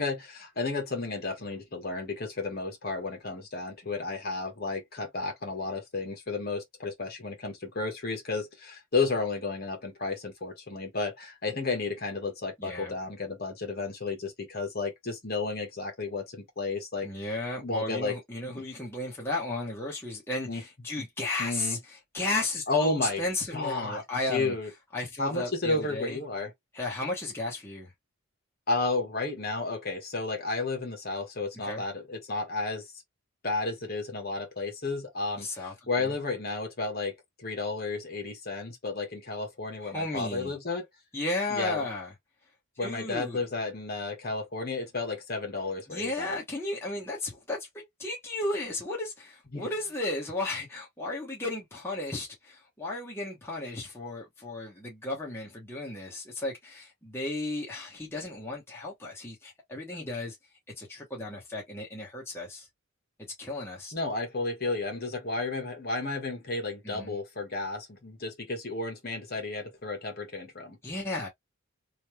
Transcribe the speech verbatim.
I I think that's something I definitely need to learn because for the most part, when it comes down to it, I have like cut back on a lot of things for the most part, especially when it comes to groceries, because those are only going up in price, unfortunately. But I think I need to kind of let's like buckle Yeah. down, get a budget eventually, just because like just knowing exactly what's in place, like Yeah, won't well, get you know like you know who you can blame for that one, the groceries. And mm, dude, gas. mm. Gas is so Oh my expensive now. god, I um dude. I How filled much up is it the other over where day. you are? Yeah, how much is gas for you? Uh, right now, okay, so like I live in the South, so it's not Okay. that it's not as bad as it is in a lot of places. Um, South, where I okay. live right now, it's about like three dollars and eighty cents, but like in California where my father Homie. lives at, yeah, Yeah. where my dad Dude. lives at in uh, California, it's about like seven dollars where he's Yeah, at. can you I mean, that's that's ridiculous. What is what is this? Why why are we getting punished? Why are we getting punished for for the government for doing this? It's like they he doesn't want to help us. He everything he does, it's a trickle down effect and it and it hurts us. It's killing us. No, I fully feel you. I'm just like, why am I why am I being paid like Mhm. double for gas just because the orange man decided he had to throw a temper tantrum? Yeah.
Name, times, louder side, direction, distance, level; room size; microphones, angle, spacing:
voice 1, 0.0-17.1 17.6-18.2 18.4-18.6 20.5-20.6 21.4-21.8 22.7-23.2 23.5-24.0 24.3-24.7 25.2-26.5 28.7-32.9 33.4-40.9 41.5-41.9 42.8-46.4 49.5-49.7 63.9-70.8, left 3 dB, 45° left, 1.2 m, -32 dB
voice 2, 12.6-12.9 17.0-21.8 22.1-24.5 24.9-26.2 26.7-27.9 31.6-31.8 35.4-36.1 39.8-40.5 41.1-42.1 42.8-43.4 45.9-60.4 60.8-62.7 63.4-63.9 66.8-67.2 70.8-71.3, left 2 dB, 10° left, 0.9 m, -34 dB
3.2 x 2.1 x 3.0 m
head